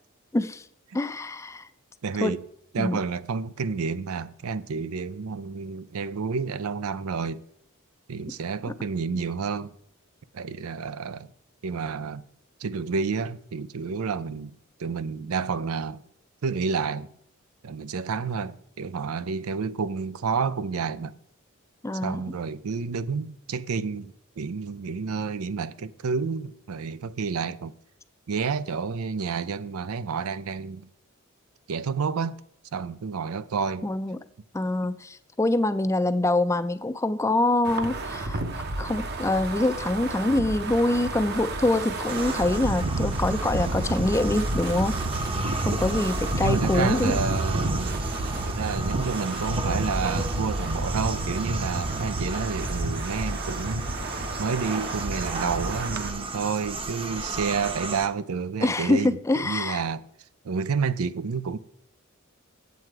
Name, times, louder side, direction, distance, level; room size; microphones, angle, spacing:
voice 1, 0.3-0.6 0.9-1.7 2.2-2.4 2.8-3.0 21.8-22.2 33.8-34.2 34.5-45.0 45.6-47.2 58.6-59.8, left 2 dB, 15° left, 0.4 m, -25 dB
voice 2, 2.0-2.5 2.7-7.4 8.1-9.7 10.3-11.3 11.6-12.2 12.6-16.0 16.4-17.1 17.6-21.2 22.0-27.7 28.3-30.9 31.7-32.3 32.7-33.9 46.4-48.0 48.5-53.9 54.4-59.2 59.4-60.0 60.4-61.6, right 5 dB, 85° right, 0.5 m, -30 dB
Wind, 37.6-56.1, right 2 dB, 50° right, 0.9 m, -30 dB
sound 1, 42.1-58.1, right 3 dB, 25° right, 0.8 m, -34 dB
9.2 x 7.7 x 4.6 m
head